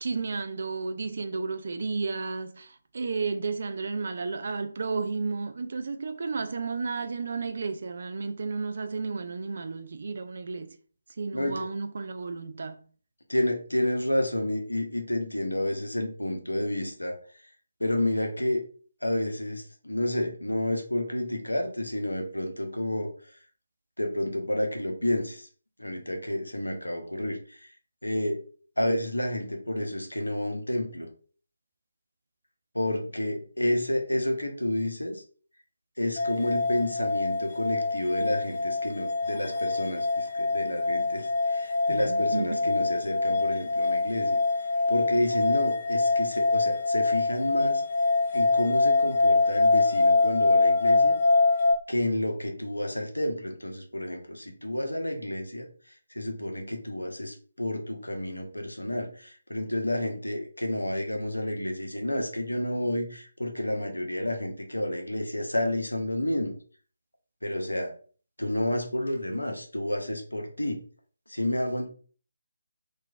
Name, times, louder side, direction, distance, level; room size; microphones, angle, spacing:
voice 1, 0.0-10.8 11.2-12.8 41.9-42.6, right 4 dB, 50° right, 0.3 m, -32 dB
voice 2, 11.3-11.7 13.3-17.1 17.8-18.6 19.0-23.1 24.0-25.5 25.8-27.7 28.0-28.4 28.8-31.1 32.7-35.2 36.0-44.4 44.9-47.8 48.3-51.2 51.9-55.7 56.2-66.6 67.4-67.9 68.4-70.8 71.3-71.9, left 1 dB, 80° left, 0.7 m, -30 dB
sound 1, 36.2-51.7, left 3 dB, 35° left, 0.5 m, -25 dB
3.0 x 2.3 x 2.3 m
figure-of-eight pair, 150°, 0 cm